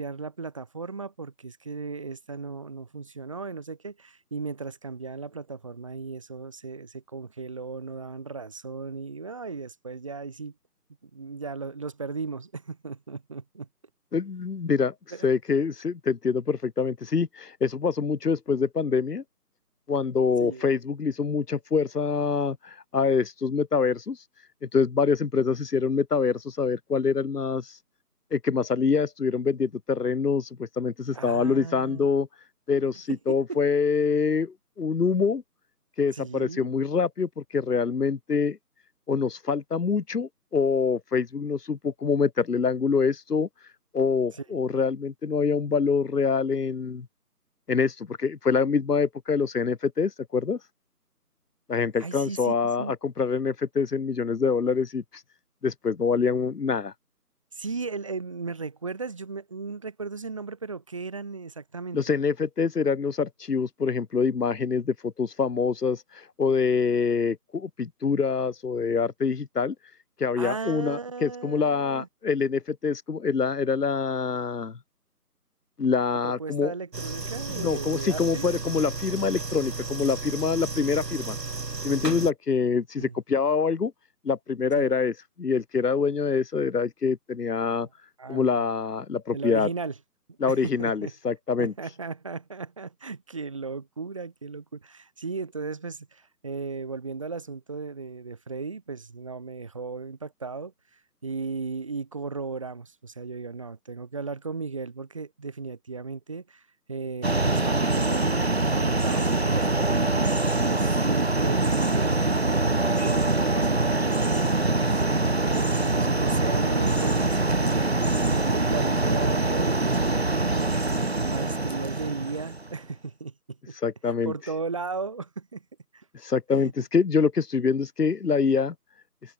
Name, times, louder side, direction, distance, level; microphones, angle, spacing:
voice 1, 0.0-10.5 11.0-13.7 15.1-15.3 20.4-20.6 31.1-32.1 33.1-33.6 36.1-36.7 44.5-44.6 52.0-52.9 57.5-62.0 70.4-72.1 76.2-78.6 83.0-83.2 84.7-84.9 88.2-88.7 89.3-89.9 90.5-91.1 91.6-110.0 110.5-123.7 124.1-125.6 125.9-126.1, right 4 dB, 20° right, 2.9 m, -36 dB
voice 2, 14.1-14.9 15.2-19.2 19.9-24.2 24.6-27.7 28.3-32.3 32.7-35.4 36.0-38.6 39.1-43.5 43.9-47.1 47.7-50.6 51.7-55.0 55.6-56.9 61.9-69.7 70.2-74.8 75.8-76.7 77.5-81.4 81.8-83.9 84.2-85.1 85.4-87.9 88.3-89.7 90.4-91.7 123.8-124.3 126.2-128.7, left 5 dB, 75° left, 1.2 m, -25 dB
sound 1, 76.9-82.3, right 3 dB, 90° right, 2.4 m, -34 dB
sound 2, 107.2-122.7, right 2 dB, 40° right, 0.8 m, -24 dB
figure-of-eight pair, 170°, 47 cm